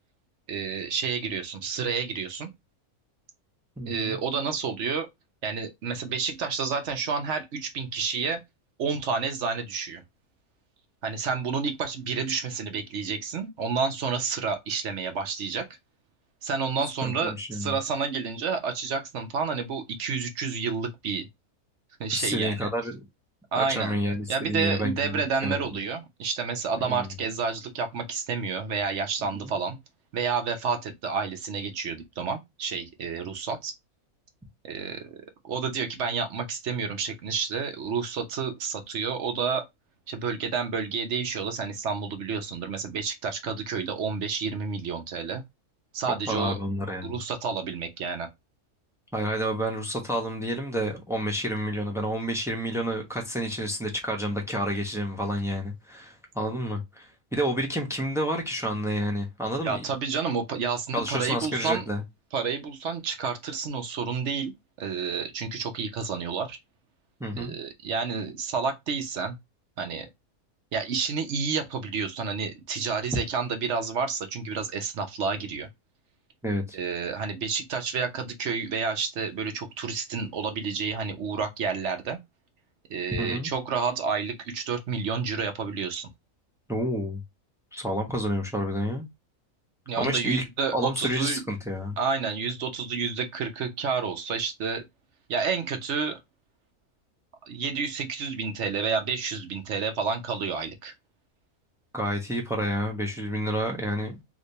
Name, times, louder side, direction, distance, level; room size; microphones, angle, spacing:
voice 1, 0.5-2.5 3.9-5.1 5.4-8.4 8.8-10.0 11.0-15.7 16.4-21.3 22.0-22.7 23.5-24.0 24.3-29.8 30.1-33.7 34.6-39.7 40.1-45.4 45.9-46.6 47.0-48.3 59.6-61.8 62.3-64.5 64.8-66.6 67.4-69.4 69.8-70.1 70.7-75.7 76.7-82.2 82.9-86.1 89.9-91.4 92.0-94.8 95.3-96.2 97.4-100.9, right 5 dB, 55° right, 0.9 m, -30 dB
voice 2, 3.8-4.2 17.0-17.7 22.1-23.0 23.6-25.7 26.8-27.1 29.3-29.5 46.3-47.2 49.1-59.8 60.9-62.0 67.2-67.5 76.4-76.8 83.2-83.5 86.7-87.2 87.7-89.0 90.0-90.4 90.7-92.0 101.9-104.2, equal, 5° right, 0.6 m, -29 dB
3.3 x 2.8 x 2.6 m
omnidirectional pair, 1.6 m